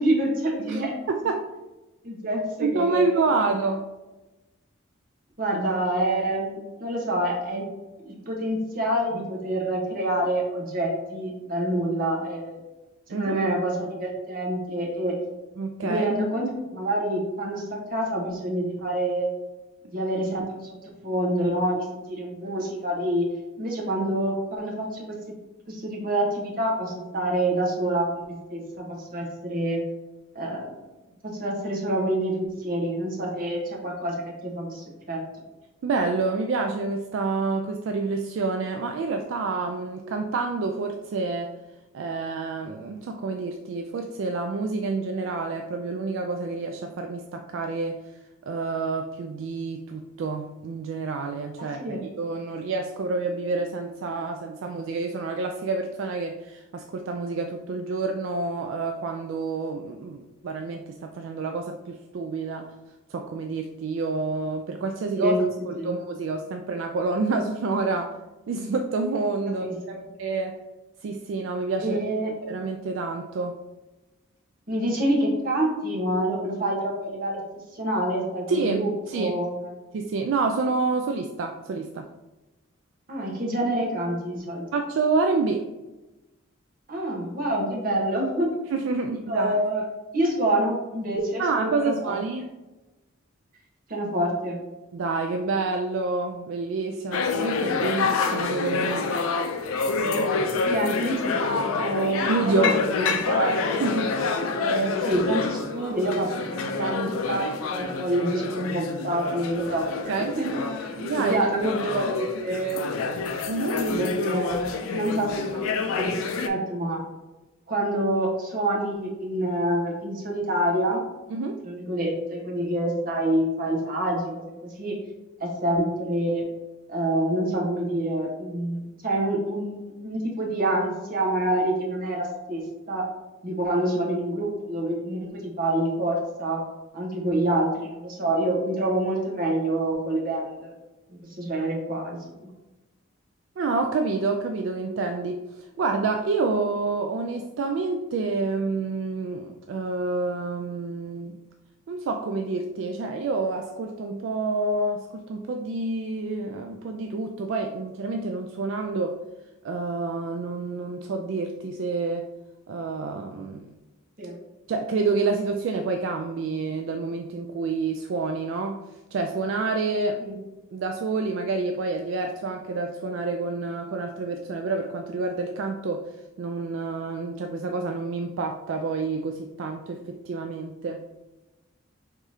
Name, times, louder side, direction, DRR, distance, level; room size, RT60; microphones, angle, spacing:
voice 1, 0.0-0.9 2.0-3.2 5.4-7.7 8.0-12.6 13.1-15.1 15.8-19.3 19.9-23.3 23.6-25.2 25.7-29.8 30.3-30.8 31.2-34.1 34.4-35.2 51.6-52.0 65.2-65.4 65.8-65.9 69.6-69.8 71.8-72.3 74.7-77.4 77.7-79.5 83.1-84.7 86.9-88.5 89.3-89.8 90.1-92.2 93.9-94.6 100.6-103.6 104.6-107.4 107.7-112.8 113.8-117.0 117.7-121.0 121.6-125.0 125.4-126.4 126.9-133.1 133.4-135.3 135.6-136.6 136.9-140.7 141.1-142.5 164.2-164.3 170.2-170.3, right 1 dB, 45° right, -2 dB, 1.1 m, -27 dB
voice 2, 0.6-1.4 2.6-3.8 13.1-13.4 15.6-16.1 35.8-41.5 41.9-48.0 48.5-62.7 63.1-65.4 65.7-68.1 68.5-70.6 71.0-72.0 72.5-73.6 78.5-78.8 79.1-79.3 79.9-82.1 84.7-85.6 88.7-89.5 91.4-92.5 94.9-99.1 102.3-102.8 103.8-104.1 110.1-110.4 111.0-111.4 111.9-112.0 113.5-113.8 121.3-121.6 143.6-151.4 151.9-159.2 159.6-162.3 162.7-163.7 164.7-168.8 169.1-170.2 170.7-176.0 176.4-181.0, right 3 dB, 65° right, 4 dB, 0.3 m, -28 dB
sound 1, 97.1-116.5, left 4 dB, 85° left, 0.5 m, -28 dB
4.7 x 3.6 x 2.7 m, 1.1 s
head